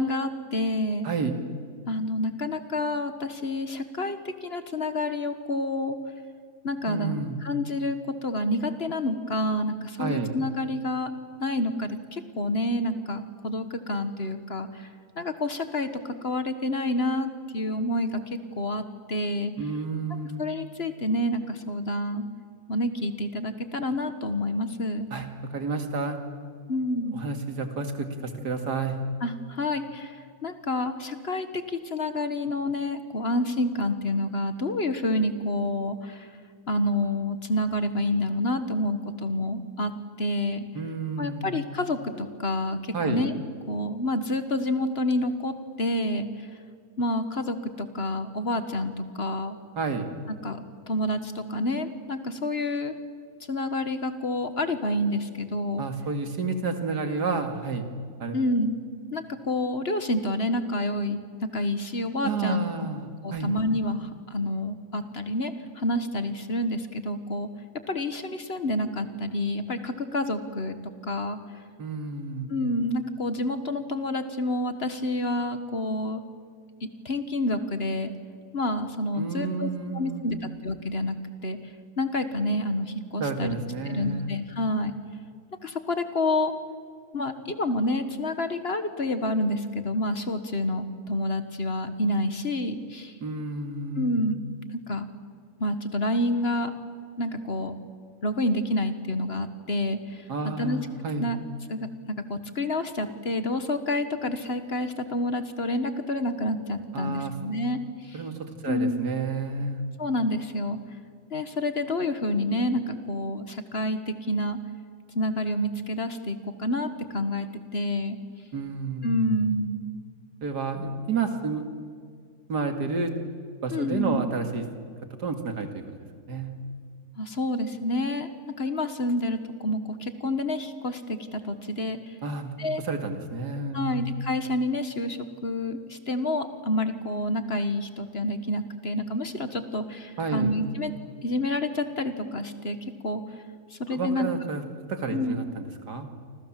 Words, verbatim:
があって、はい。あの、なかなか私、社会的なつながりをこう、なんうーか、だん。感じることが苦手なのか、なんかそういうつなはい。がりがないのかで、結構ね、なんか孤独感というか、なんかこう社会と関われてないなっていう思いが結構あって、うーなんかそん。れについてね、なんか相談をね、聞いていただけたらなと思います。はい、わかりました。うん。お話、じゃあ、詳しく聞かせてください。あ、はい。なんか社会的つながりのね、こう安心感っていうのが、どういう風にこう、あの、繋がればいいんだろうなと思うこともあって、うーま、やっぱりん。家族とか結はい。構ね、こう、ま、ずっと地元に残って、まあ、家族とかおばあちゃんとか、はい。なんか友達とかね、なんかそういう繋がりがこうあればいいんですけどあ、そういう親密なつながりは、はい、あるうん。なんかこう、両親とはね、仲良い仲いいし、おばあちゃんともああ、こう、はい。たまには、はあの、会ったりね、話したりするんですけど、こう、やっぱり一緒に住んでなかったり、やっぱり核家族とかうーん。うん、なんかこう地元の友達も私はこう、い転勤族で、まあ、その、うーずっとそこに住んでたっていうわん。けではなくて、何回かね、あの、引っ越したりされたんですしてるので、ね。はい。なんかそこでこう、ま、今もね、繋がりがあると言えばあるんですけど、まあ、小中の友達はいないしうーうん、ん。なんか、まあ、ちょっと LINE が、なんかこう、ログインできないっていうのがあって、新しああ、はくつない。つがなんかこう作り直しちゃって、同窓会とかで再会した友達と連絡取れなくなっちゃったんですああ、そね。それもちょっと辛いですうん。ね。そうなんですよ。で、それでどういう風にね、なんかこう、社会的な繋がりを見つけ出していこうかなって考えてて。うーうん。ん。それは、い今住む住まれてる場所でのうんうん。新しい方とのつながりということですかね？あ、そうですね。なんか今住んでるとこもこう結婚でね、引っ越してきた土地で、ああ、引っ越でされたんですね。はい、で、会社にね、就職しても、あんまりこう仲いい人ってはできなくて、なんかむしろちょっと、あの、いはい。じめいじめられちゃったりとかして、結構それで職場かなんからか方からいじめがあっうん。たんですか？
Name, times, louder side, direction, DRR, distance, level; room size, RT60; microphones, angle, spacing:
voice 1, 0.0-1.1 1.9-6.0 6.6-7.1 7.4-11.1 11.4-14.9 15.2-15.9 16.2-18.8 19.1-19.5 20.4-22.2 22.7-25.1 26.7-27.2 29.2-36.3 36.7-39.9 40.2-40.6 41.2-43.3 43.7-46.5 47.0-49.6 50.4-52.9 53.5-55.8 58.3-58.7 59.1-62.6 63.2-67.5 67.9-70.7 71.0-71.4 72.5-76.3 76.8-78.1 78.5-80.4 80.6-81.2 81.4-81.6 82.0-83.5 83.9-84.9 85.6-86.5 87.1-93.1 93.9-94.4 94.7-95.1 95.6-96.7 97.2-97.8 98.2-100.3 100.6-100.8 101.2-101.4 101.7-108.2 108.7-109.0 110.0-110.8 111.3-114.6 115.1-117.5 117.7-118.2 119.0-119.8 123.7-124.3 127.2-128.3 128.6-132.2 132.6-132.8 133.7-140.9 141.2-142.8 143.0-143.2 143.7-144.3 145.1-145.4, left 1 dB, 40° left, 10 dB, 1.6 m, -28 dB
voice 2, 1.0-1.4 6.9-7.4 10.0-10.3 19.6-20.4 25.1-26.2 27.1-28.9 40.7-41.5 42.9-43.2 49.8-50.1 55.8-57.9 58.2-58.4 62.2-63.5 71.8-72.5 79.2-80.5 83.2-84.4 93.2-94.2 100.3-101.3 106.9-107.3 108.1-109.8 118.5-119.4 120.4-121.6 122.5-123.1 123.6-124.7 125.2-125.8 126.3-126.5 132.2-134.1 140.2-140.6 143.9-146.1, right 4 dB, 80° right, 6 dB, 2.8 m, -30 dB
29.0 x 26.0 x 7.5 m, 2.1 s
omnidirectional pair, 1.7 m